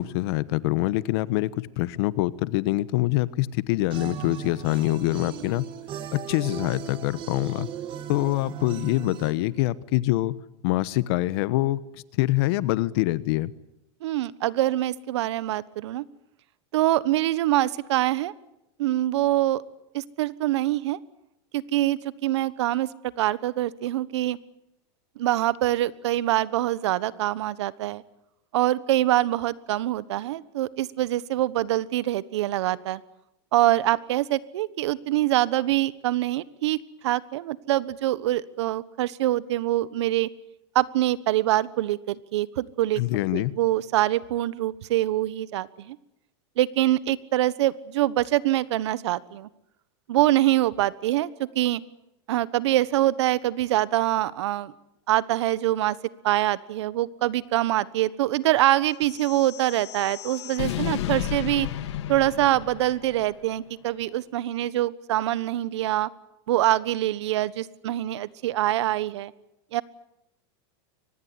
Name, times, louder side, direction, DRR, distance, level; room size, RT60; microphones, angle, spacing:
voice 1, 0.0-5.7 6.1-7.7 8.1-10.4 10.6-11.8 12.2-13.5 43.0-43.5, left 18 dB, 60° left, 18 dB, 1.2 m, -25 dB
sound 1, 3.9-9.3, right 9 dB, 35° right, 2.0 m, -37 dB
voice 2, 14.0-16.0 16.7-18.3 18.8-19.6 19.9-21.0 21.5-22.9 23.2-24.4 25.2-28.0 28.5-33.0 33.5-36.8 37.0-40.3 40.7-46.0 46.6-49.5 50.1-51.8 52.3-54.7 55.1-56.0 56.2-61.7 62.1-66.1 66.5-69.3 69.7-69.8, right 14 dB, 80° right, 18 dB, 1.2 m, -24 dB
sound 2, 59.0-63.3, left 12 dB, 80° left, 1.9 m, -33 dB
24.5 x 20.0 x 9.8 m, 0.84 s
supercardioid pair, 140°, 14 cm